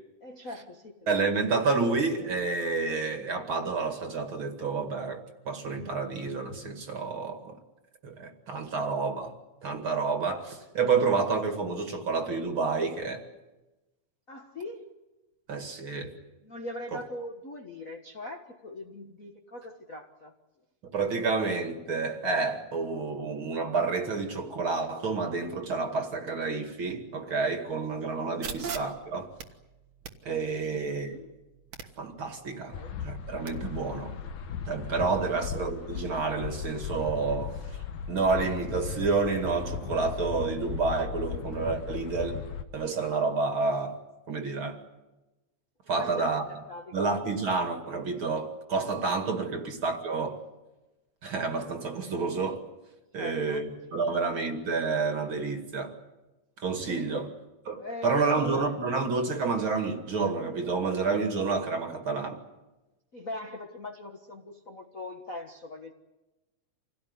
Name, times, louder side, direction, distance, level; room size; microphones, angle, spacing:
voice 1, 0.2-1.1 14.3-14.9 16.4-20.3 28.2-28.8 30.6-31.3 32.7-33.0 45.9-47.1 49.4-49.6 53.1-53.6 53.9-54.4 56.9-57.3 57.8-58.7 63.1-65.9, left 1 dB, 40° left, 1.3 m, -41 dB
voice 2, 1.1-7.5 8.0-9.3 9.6-13.2 15.5-16.2 16.9-17.0 20.8-29.3 30.2-31.2 32.0-32.8 33.0-34.1 34.7-37.6 38.1-42.4 42.7-44.0 44.3-44.8 45.9-46.5 46.9-50.4 51.2-52.6 53.1-56.0 56.6-57.3 57.7-62.4, right 4 dB, 45° right, 2.7 m, -29 dB
sound 1, 28.4-33.5, right 7 dB, 60° right, 2.4 m, -43 dB
sound 2, 32.7-42.6, left 7 dB, 75° left, 2.9 m, -37 dB
27.0 x 17.5 x 9.6 m
omnidirectional pair, 3.5 m